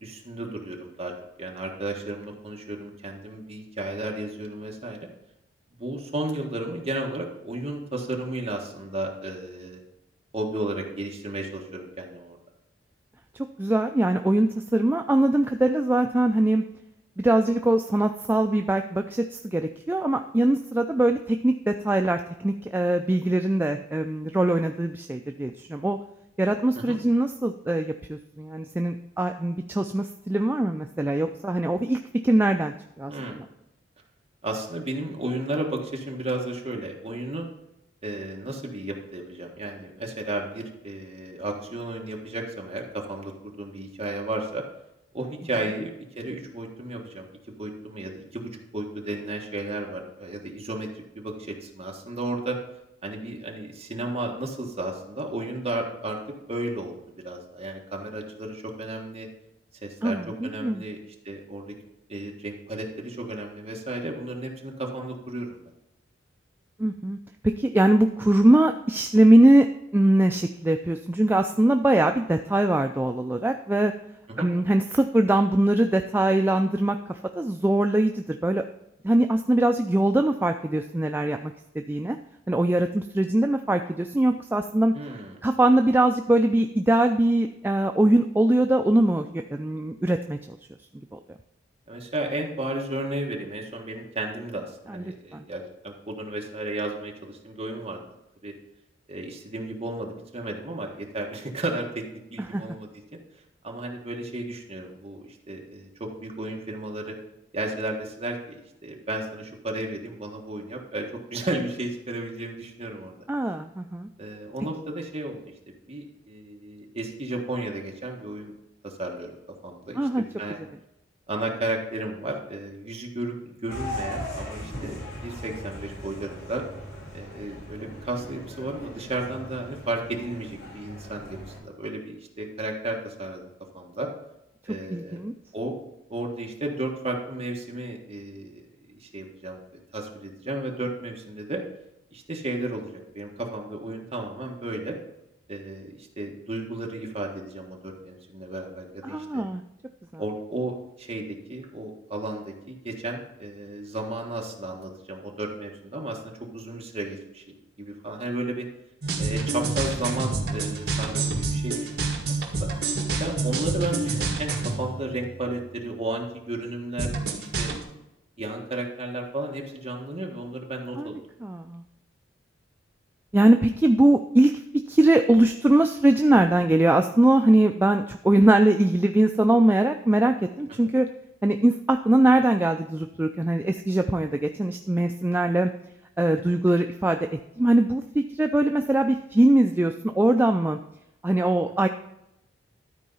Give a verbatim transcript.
üstünde duruyorum daha çok. Yani arkadaşlarımla konuşuyorum, kendim bir hikâyeler yazıyorum vs. Bu son yıllarımı genel olarak oyun tasarımıyla aslında, eee, hobi olarak geliştirmeye çalışıyorum kendimi orada. Çok güzel, yani, oyun tasarımı anladığım kadarıyla zaten, hani, birazcık o sanatsal bir belki bakış açısı gerekiyor ama yanı sıra da böyle teknik detaylar, teknik, eee, bilgilerin de, emm, rol oynadığı bir şeydir diye düşünüyorum. O yaratma Hı hı. sürecini nasıl, eee, yapıyorsun? Yani, senin a bir çalışma stilin var mı mesela? Yoksa, hani, o ilk fikir nereden çıkıyor Hımm. aslında? Aslında benim oyunlara bakış açım biraz da şöyle: Oyunu, eee, nasıl bir yapıda yapacağım? Yani, mesela bir, eee, aksiyon oyunu yapacaksam eğer kafamda kurduğum bir hikâye varsa o Hı hı. hikâyeyi bir kere üç boyutlu mu yapacağım, iki boyutlu mu ya da iki buçuk boyutlu denilen şeyler var, eee, ya da izometrik bir bakış açısı mı? Aslında orada, hani, bir, hani, sinema nasılsa aslında oyun da ar artık öyle oldu biraz daha. Yani, kamera açıları çok önemli, A! sesler çok Değil mi? önemli, işte, oradaki, eee, renk paletleri çok önemli vs. Bunların hepsini kafamda kuruyorum ben. Hı hı. Peki, yani, bu kurma işlemini ne şekilde yapıyorsun? Çünkü aslında bayağı bir detay var doğal olarak ve, Hı hı. ımm, hani, sıfırdan bunları detaylandırmak kafada zorlayıcıdır. Böyle, hani, aslında birazcık yolda mı fark ediyorsun neler yapmak istediğini? Hani, o yaratım sürecinde mi fark ediyorsun yoksa aslında Hımm. kafanda birazcık böyle bir ideal bir, eee, oyun oluyor da onu mu yö ımm, üretmeye çalışıyorsun gibi oluyor? Mesela en bariz örneği vereyim. En son benim kendim de aslında, A, hani, eee, lütfen. gerçekten kodunu vs. yazmaya çalıştığım bir oyun vardı. Tabii, eee, istediğim gibi olmadı, bitiremedim ama yeterli kadar teknik bilgim olmadığı için. Ama, hani, böyle, şey düşünüyorum, bu, işte, eee, çok büyük oyun firmaları gelseler deseler ki, işte, "Ben sana şu parayı vereyim, bana bu oyunu yap." Eee, çok güzel bir şey çıkarabileceğimi düşünüyorum orada. A! Hı hı. Eee, o Peki noktada şey oldu, işte, bir, eee, eski Japonya'da geçen bir oyun tasarlıyorum kafamda. A! İşte, Ha, bir çok tane güzel. ana karakterim var. Eee, yüzü görü görünmeyen ama, işte, bir seksen beş boylarında, eee, böyle bir kaslı yapısı var ama dışarıdan da, hani, fark edilmeyecek bir insan yapısında. Böyle bir, işte, karakter tasarladım kafamda. Çok Eee, ilginç. o orada, işte, dört farklı mevsimi, eee, şey yapacağım, eee, tasvir edeceğim ve dört mevsimde de, işte, şeyler olacak. Benim kafamda oyun tamamen böyle. Eee, işte, duyguları ifade edeceğim o dört mevsimle beraber ya da, işte, A! Çok güzel. o o şeydeki, o alandaki geçen, eee, zamanı aslında anlatacağım o dört mevsimde ama aslında çok uzun bir süre geçmiş gibi falan. Hani, böyle bir, eee, çapraz zaman, eee, sarması gibi bir şey düşünüyorum kafamda. Mesela onları ben düşünürken kafamda renk paletleri, o anki görünümler, işte, yan karakterler falan hepsi canlanıyor ve onları ben not alıyorum. Harika. Yani, peki, bu ilk fikri oluşturma süreci nereden geliyor? Aslında, hani, ben çok oyunlarla ilgili bir insan olmayarak merak ettim. Hı hı. Çünkü, hani, ins aklına nereden geldi durup dururken? Hani, eski Japonya'da geçen, işte, mevsimlerle, eee, duyguları ifade ettiğim. Hani, bu fikre, böyle, mesela bir film izliyorsun, oradan mı, hani, o ay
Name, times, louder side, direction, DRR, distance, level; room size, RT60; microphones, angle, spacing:
voice 1, 0.0-1.1 1.4-5.0 5.8-9.8 10.3-12.4 26.7-27.0 33.1-33.4 34.4-37.5 38.0-44.6 45.1-47.3 47.6-50.9 51.1-52.6 53.0-56.2 56.5-57.0 57.2-59.3 59.8-61.0 61.2-61.7 62.1-65.7 74.3-74.5 84.9-85.4 91.9-98.0 98.4-98.5 99.1-103.2 103.6-107.1 107.5-113.1 114.2-115.4 115.9-118.5 118.8-119.4 119.6-120.6 121.3-126.6 127.1-133.5 133.7-134.1 134.7-135.2 135.5-135.8 136.1-141.6 142.1-145.0 145.5-149.4 150.2-157.4 157.8-158.6 159.2-162.7 163.2-167.7 168.4-171.3, right 1 dB, 30° right, 0 dB, 1.6 m, -33 dB
voice 2, 13.3-16.6 17.2-26.0 26.4-33.4 60.0-60.8 66.8-67.2 67.4-69.7 69.9-73.9 74.4-78.6 79.0-81.5 81.9-82.2 82.5-84.9 85.4-90.6 91.1-91.2 94.9-95.0 102.5-102.6 113.3-114.1 120.0-120.2 134.9-135.3 149.0-149.6 150.1-150.2 171.0-171.1 171.4-171.8 173.3-174.6 174.9-181.1 181.4-185.7 186.2-187.3 187.6-190.8 191.2-191.9, right 1 dB, 10° right, 5 dB, 0.3 m, -22 dB
sound 1, 123.7-131.6, left 1 dB, 55° left, 3.7 m, -38 dB
sound 2, 159.0-165.6 167.0-167.8, right 3 dB, 60° right, 1.9 m, -28 dB
12.5 x 4.6 x 5.5 m, 0.86 s
head